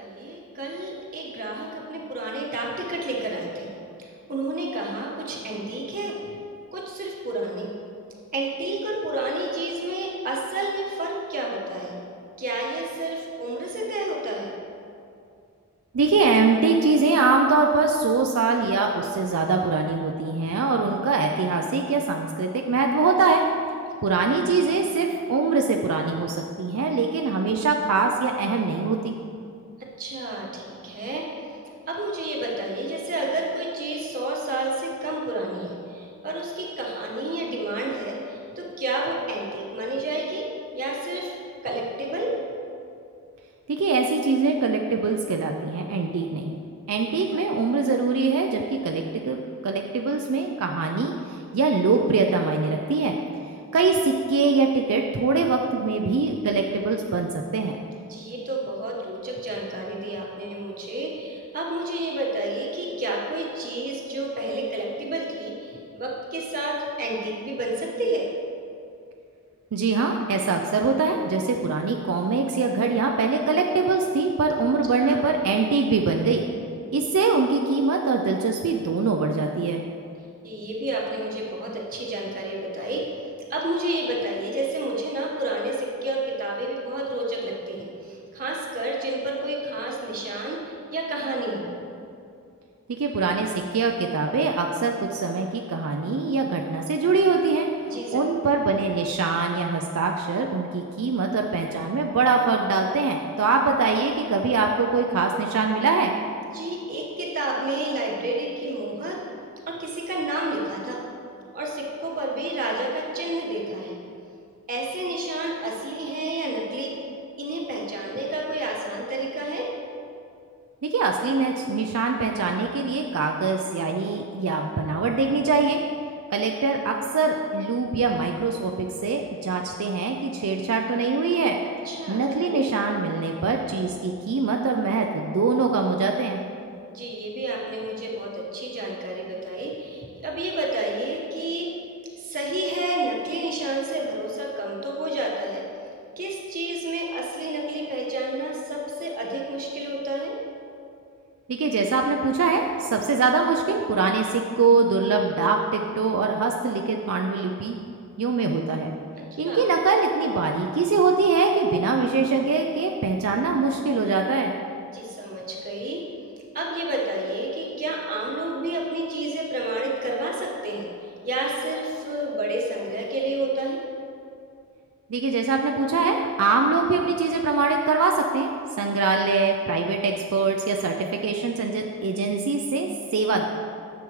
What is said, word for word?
कल एक ग्राहक अपने पुराने डाक टिकट लेकर आए थे। उन्होंने कहा, कुछ एंटीक है, कुछ सिर्फ पुराने। एंटीक और पुरानी चीज में असल में फर्क क्या होता है? क्या यह सिर्फ उम्र से तय होता है? देखिए, एंटीक चीज़ें आमतौर पर सौ साल या उससे ज़्यादा पुरानी होती हैं और उनका ऐतिहासिक या सांस्कृतिक महत्व होता है। पुरानी चीज़ें सिर्फ उम्र से पुरानी हो सकती हैं, लेकिन हमेशा खास या अहम नहीं होती। अच्छा, ठीक है। अब मुझे ये बताइए, जैसे अगर कोई चीज़ सौ साल से कम पुरानी है और उसकी कहानी या डिमांड है, तो क्या वो एंटीक मानी जाएगी या सिर्फ कलेक्टिबल? देखिए, ऐसी चीज़ें कलेक्टिबल्स कहलाती हैं, एंटीक नहीं। एंटीक में उम्र ज़रूरी है, जबकि कलेक्टिव कलेक्टिबल्स में कहानी या लोकप्रियता मायने रखती है। कई सिक्के या टिकट थोड़े वक्त में भी कलेक्टिबल्स बन सकते हैं। जी, ये तो बहुत रोचक जानकारी दी आपने मुझे। अब मुझे ये बताइए कि क्या कोई चीज़ जो पहले कलेक्टिबल थी, वक्त के साथ एंटीक भी बन सकती है? जी हाँ, ऐसा अक्सर होता है। जैसे पुरानी कॉमिक्स या घड़ियाँ पहले कलेक्टिबल्स थी, पर उम्र बढ़ने पर एंटीक भी बन गई। इससे उनकी कीमत और दिलचस्पी दोनों बढ़ जाती है। ये भी आपने मुझे बहुत अच्छी जानकारी बताई। अब मुझे ये बताइए, जैसे मुझे ना पुराने सिक्के और किताबें भी बहुत रोचक लगती हैं, खासकर जिन पर कोई खास निशान या कहानी हो। देखिए, पुराने सिक्के और किताबें अक्सर कुछ समय की कहानी या घटना से जुड़ी होती हैं। जी उन जरूर। पर बने निशान या हस्ताक्षर उनकी कीमत और पहचान में बड़ा फर्क डालते हैं। तो आप बताइए कि कभी आपको कोई खास निशान मिला है? जी, एक किताब में लाइब्रेरी की मोहर और किसी का नाम लिखा था, और सिक्कों पर भी राजा का चिन्ह देखा है। ऐसे निशान असली हैं या नकली? इन्हें पहचानने का कोई आसान तरीका है? देखिए, असली निच- निशान पहचानने के लिए कागज, स्याही या बनावट देखनी चाहिए। कलेक्टर अक्सर लूप या माइक्रोस्कोपिक से जांचते हैं कि छेड़छाड़ तो नहीं हुई है। अच्छा। नकली निशान मिलने पर चीज की कीमत और महत्व दोनों कम हो जाते हैं। जी, ये भी आपने मुझे बहुत अच्छी जानकारी बताई। अब ये बताइए कि सही है, नकली निशान से भरोसा कम तो हो जाता है। किस चीज़ में असली नकली पहचानना सबसे अधिक मुश्किल होता है? देखिए, जैसा आपने पूछा है, सबसे ज्यादा मुश्किल पुराने सिक्कों, दुर्लभ डाक टिकटों और हस्तलिखित पांडुलिपियों में होता है। अच्छा। इनकी नकल इतनी बारीकी से होती है कि बिना विशेषज्ञ के पहचानना मुश्किल हो जाता है। जी, समझ गई। अब ये बताइए कि क्या आम लोग भी अपनी चीज़ें प्रमाणित करवा सकते हैं या सिर्फ बड़े संग्रह के लिए होता है? देखिए, जैसा आपने पूछा है, आम लोग भी अपनी चीजें प्रमाणित करवा सकते हैं। संग्रहालय, प्राइवेट एक्सपर्ट्स या सर्टिफिकेशन एजेंसी से सेवा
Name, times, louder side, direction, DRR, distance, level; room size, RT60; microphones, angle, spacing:
voice 1, 0.0-3.7 4.0-6.1 6.7-7.7 8.3-12.0 12.4-14.5 24.2-24.5 30.0-31.2 31.9-40.5 40.7-41.3 41.6-42.3 47.3-47.4 58.1-68.3 74.9-75.2 80.4-83.0 83.5-91.7 97.9-98.2 106.5-109.2 109.7-111.0 111.5-114.0 114.7-116.9 117.4-119.7 131.8-132.7 136.9-141.7 142.2-145.6 146.2-150.4 159.3-159.6 164.9-166.0 166.5-173.8, right 1 dB, 40° right, -2 dB, 1.3 m, -30 dB
voice 2, 15.9-23.4 24.0-29.2 43.7-46.6 46.9-49.4 49.6-53.2 53.7-57.8 69.7-76.4 76.9-79.8 92.9-97.7 98.1-106.1 120.8-125.8 126.3-131.6 132.1-136.4 151.5-157.8 158.2-158.9 159.4-164.5 175.1-181.0 181.2-183.4, right 4 dB, 75° right, 3 dB, 0.4 m, -23 dB
10.5 x 7.1 x 3.1 m, 2.4 s
head